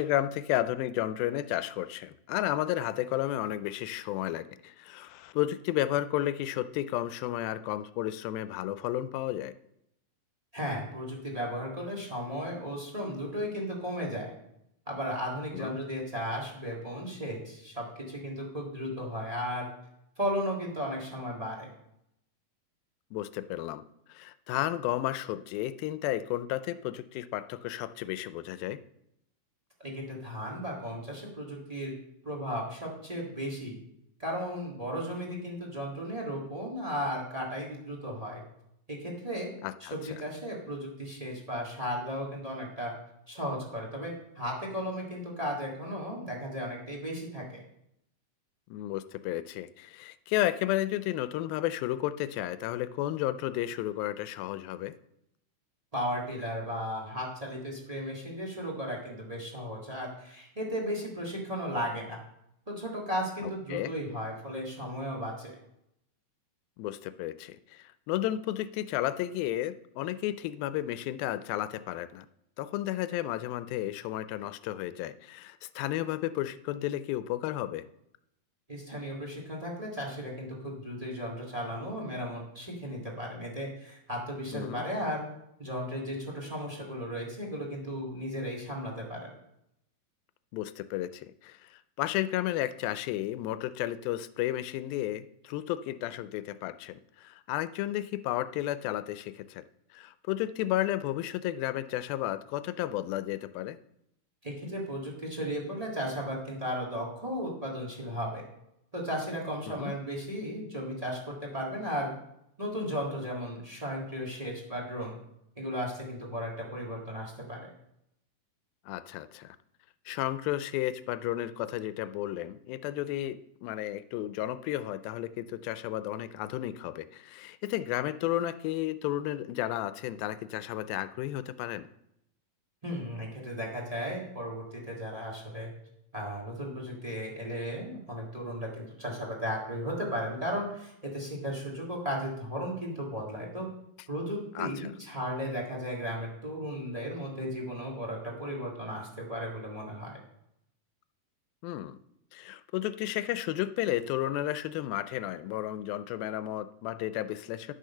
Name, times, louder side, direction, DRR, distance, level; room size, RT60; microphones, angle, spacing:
voice 1, 0.0-9.5 15.5-15.8 23.1-23.8 24.1-28.8 39.6-40.0 48.7-55.0 63.7-63.9 66.8-72.3 72.6-77.8 84.5-84.9 90.5-99.6 99.9-103.8 109.7-109.9 118.9-119.6 120.1-131.9 144.6-144.9 151.6-152.0 152.3-157.7, left 14 dB, 90° left, 13 dB, 2.4 m, -32 dB
voice 2, 10.5-14.3 14.9-19.7 20.2-21.7 29.8-31.9 32.2-33.8 34.2-38.4 38.9-39.5 39.8-42.9 43.3-47.6 55.9-62.2 62.7-65.5 78.7-85.2 85.6-89.3 104.4-108.4 108.9-112.1 112.6-115.1 115.6-117.7 132.8-135.7 136.1-143.7 144.1-150.2, equal, 30° right, -2 dB, 0.7 m, -35 dB
11.0 x 6.4 x 5.6 m, 0.78 s
omnidirectional pair, 4.1 m